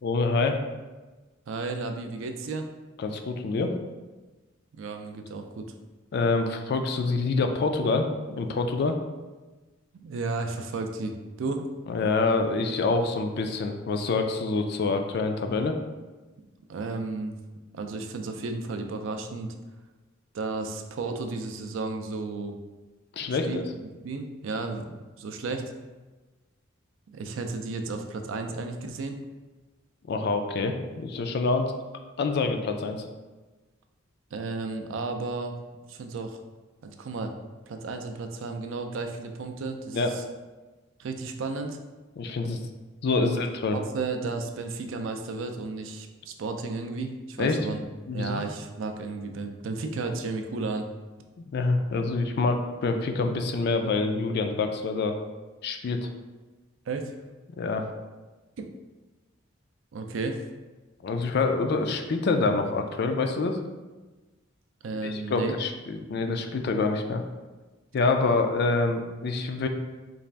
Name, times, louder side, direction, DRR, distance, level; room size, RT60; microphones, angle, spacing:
voice 1, 0.0-0.6 3.0-3.7 6.1-9.0 11.9-15.7 23.1-23.6 30.1-31.7 32.2-33.0 39.9-40.2 42.2-42.6 43.0-43.8 47.4-47.6 48.1-48.4 51.4-55.2 55.6-56.1 57.5-57.9 61.0-63.6 65.0-67.2 67.9-69.7, left 3 dB, 50° left, 6 dB, 0.3 m, -26 dB
voice 2, 1.5-2.7 4.7-5.6 9.9-11.6 16.7-17.3 17.7-19.5 20.3-22.5 23.4-23.6 24.0-25.7 27.1-29.2 34.3-35.5 35.9-36.4 36.8-37.3 37.7-40.2 41.0-41.8 43.2-43.4 43.7-47.8 48.1-50.9 56.9-57.1 58.6-58.7 59.9-60.4 64.8-65.6, right 3 dB, 70° right, 6 dB, 0.4 m, -33 dB
4.0 x 2.4 x 3.3 m, 1.2 s
head